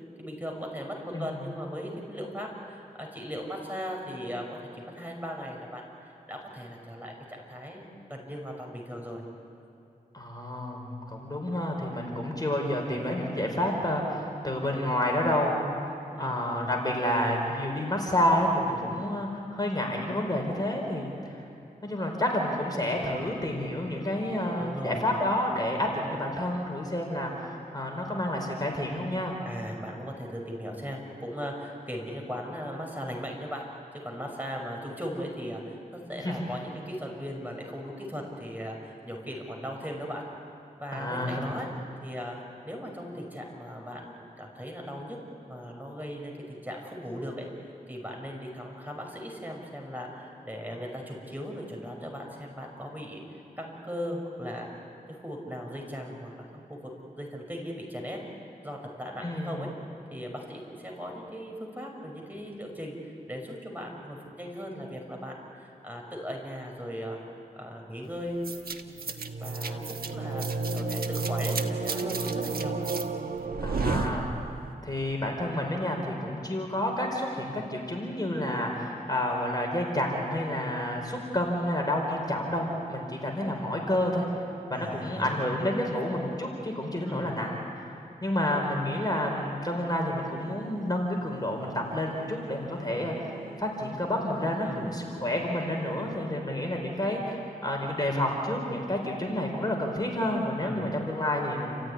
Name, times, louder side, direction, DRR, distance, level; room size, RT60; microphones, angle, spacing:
voice 1, 0.2-4.5 4.7-9.2 16.1-16.4 24.6-25.1 29.4-33.6 33.9-40.2 40.8-41.7 42.0-42.4 42.6-45.2 45.5-54.7 55.1-56.9 57.2-58.2 58.6-59.7 60.1-67.2 67.5-68.6 69.4-72.8 84.7-85.5 87.1-87.3 94.6-95.0 100.6-100.9, equal, 10° right, 0 dB, 5.7 m, -38 dB
voice 2, 10.1-15.7 16.2-21.4 21.8-29.4 36.2-36.3 40.9-41.4 59.2-59.6 73.6-74.3 74.8-84.2 84.7-87.9 88.2-101.8, left 1 dB, 25° left, 0 dB, 4.6 m, -29 dB
Knowledge of the ages, 68.4-74.8, right 3 dB, 85° right, 1.3 m, -31 dB
sound 1, 90.2-96.2, right 3 dB, 70° right, 2.8 m, -49 dB
29.5 x 15.0 x 9.8 m, 2.6 s
cardioid pair, 50°, 15 cm